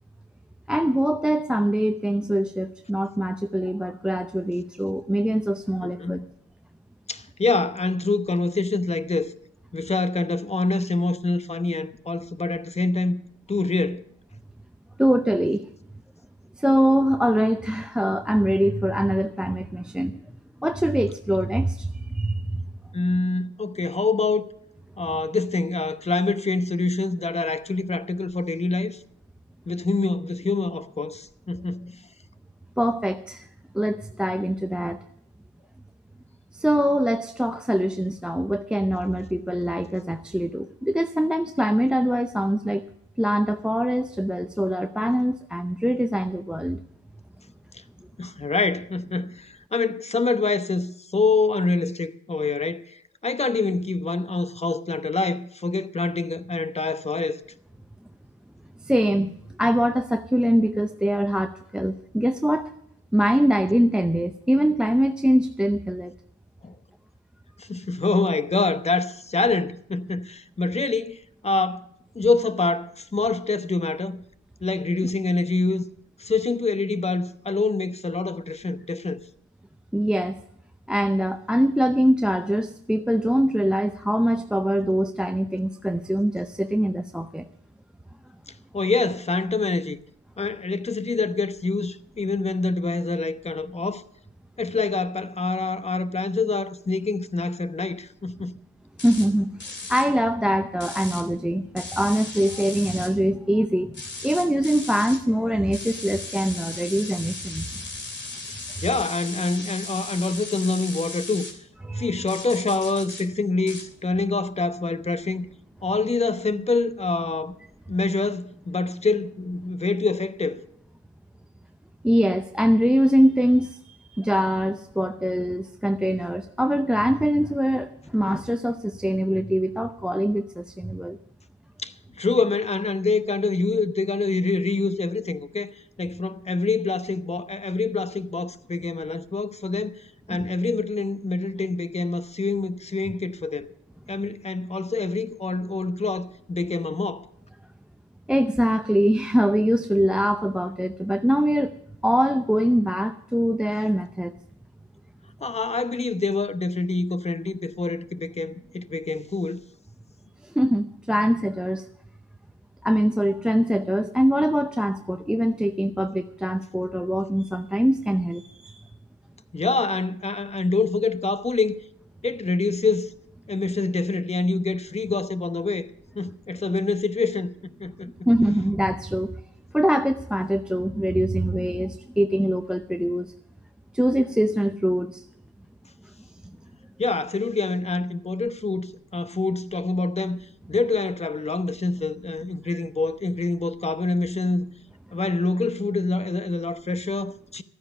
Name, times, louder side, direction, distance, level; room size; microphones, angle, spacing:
voice 1, 0.7-6.2 15.0-15.7 16.6-20.1 20.6-22.6 32.8-33.5 33.7-35.0 36.5-42.9 43.2-46.8 58.8-62.7 63.1-66.1 79.9-80.4 80.9-87.5 99.0-99.6 99.9-107.8 111.8-112.1 122.0-131.2 140.3-140.4 148.3-151.7 152.0-154.3 160.4-161.9 162.8-168.9 178.3-179.3 179.7-183.3 183.9-185.2, equal, 5° right, 0.6 m, -23 dB
voice 2, 5.8-6.2 7.1-9.3 9.7-13.2 13.5-14.0 22.9-24.4 25.0-29.0 29.7-32.0 48.2-57.4 66.6-66.7 67.6-71.2 71.4-71.9 72.1-74.2 74.6-75.9 76.2-79.2 88.7-90.0 90.4-94.0 94.6-98.5 108.8-111.5 111.9-115.5 115.8-117.5 117.9-120.6 131.8-135.7 136.0-139.9 140.3-143.7 144.1-147.2 155.4-159.6 169.5-171.8 172.2-173.1 173.5-175.9 176.2-177.5 177.8-178.1 187.0-190.4 190.7-194.7 195.1-197.6, left 3 dB, 20° left, 0.9 m, -26 dB
sound 1, 99.0-99.3 99.6-100.1 100.8-101.2 101.8-103.1 103.9-105.2 105.7-111.5 112.3-113.2 113.7-113.8, left 3 dB, 35° left, 3.1 m, -37 dB
13.0 x 9.6 x 6.9 m
cardioid pair, 90°, 30 cm